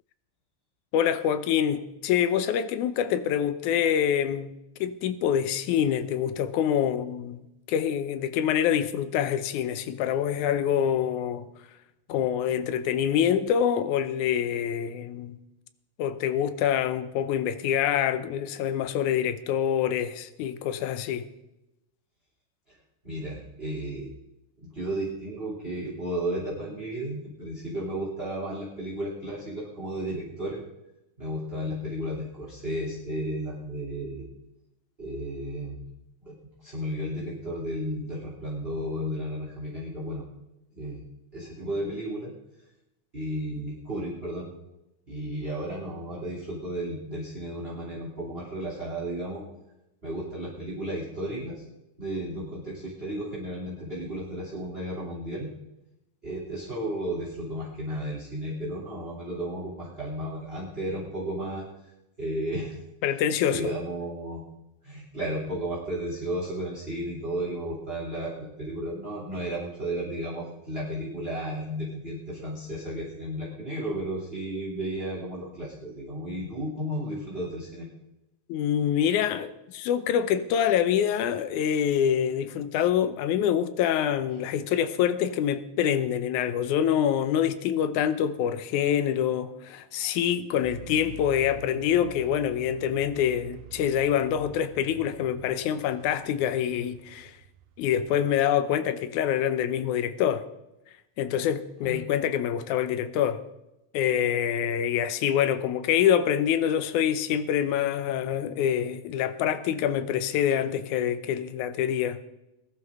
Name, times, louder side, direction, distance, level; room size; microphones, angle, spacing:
voice 1, 0.9-4.5 4.8-7.4 7.7-11.5 12.1-15.4 16.0-21.3 63.0-63.6 78.5-97.3 97.8-100.5 101.2-103.4 103.9-112.3, left 9 dB, 85° left, 2.3 m, -26 dB
voice 2, 23.0-24.1 24.6-30.6 31.2-34.3 35.0-35.9 36.2-40.2 40.7-41.0 41.3-42.3 43.1-44.5 45.1-49.4 50.0-51.6 52.0-55.5 56.2-61.6 62.2-62.8 63.5-64.4 64.8-77.9 101.8-102.0, right 1 dB, 20° right, 2.8 m, -33 dB
sound 1, 90.6-98.4, right 11 dB, 85° right, 2.2 m, -46 dB
20.0 x 11.5 x 3.6 m
omnidirectional pair, 3.4 m